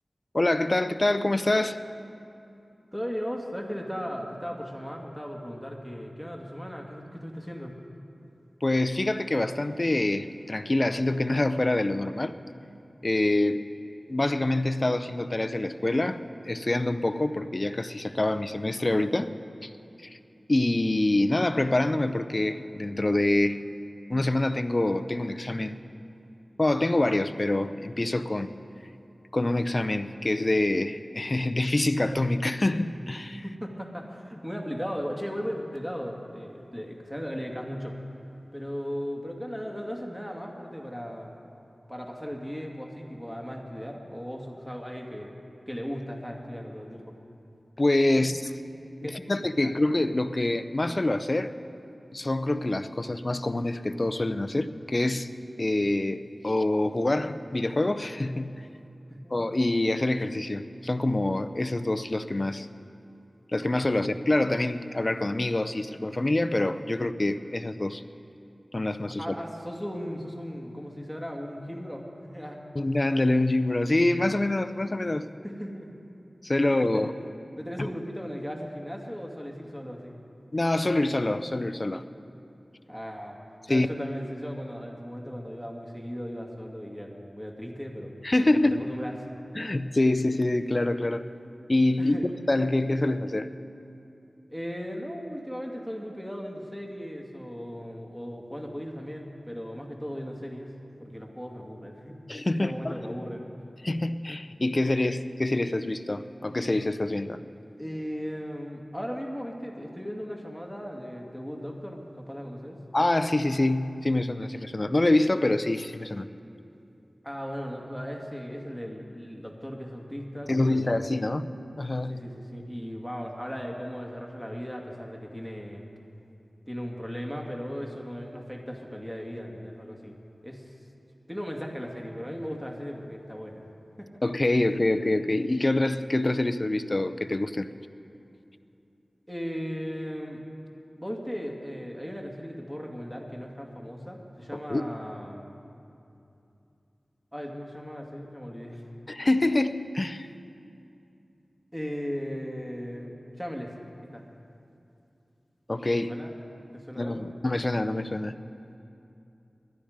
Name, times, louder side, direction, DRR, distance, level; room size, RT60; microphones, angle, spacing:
voice 1, 0.3-1.8 8.6-12.4 13.0-13.8 14.1-19.3 19.6-19.7 20.0-20.2 20.5-23.7 24.1-25.8 26.6-28.6 29.3-33.4 47.8-48.4 49.0-51.5 52.1-55.3 55.6-58.7 59.3-62.7 63.5-68.0 68.7-69.4 72.7-75.3 76.4-77.1 77.8-77.9 80.5-82.0 83.7-83.9 88.2-88.9 89.5-91.3 91.7-93.5 102.3-103.1 103.8-107.4 112.9-116.3 120.5-121.5 121.8-122.2 134.2-137.7 144.5-145.0 149.1-150.3 155.7-156.1 157.0-158.4, left 2 dB, 40° left, 12 dB, 0.6 m, -26 dB
voice 2, 2.9-7.7 33.4-38.0 38.5-41.3 41.9-45.4 45.7-47.2 48.2-48.3 49.0-49.3 49.6-49.7 59.1-59.3 69.2-72.6 75.4-75.9 76.8-77.1 77.6-80.2 82.9-83.4 83.7-88.3 88.7-89.2 92.0-92.3 94.5-100.7 101.0-102.1 102.6-103.5 107.8-112.8 117.2-120.9 122.1-125.9 126.7-130.2 130.4-130.6 131.3-133.6 134.0-134.2 139.3-140.4 141.0-145.6 147.3-148.8 151.7-153.7 154.1-154.2 156.1-156.3 156.7-157.3, equal, 5° right, 0 dB, 2.3 m, -37 dB
20.5 x 12.0 x 5.1 m, 2.7 s
wide cardioid pair, 50°, 0 cm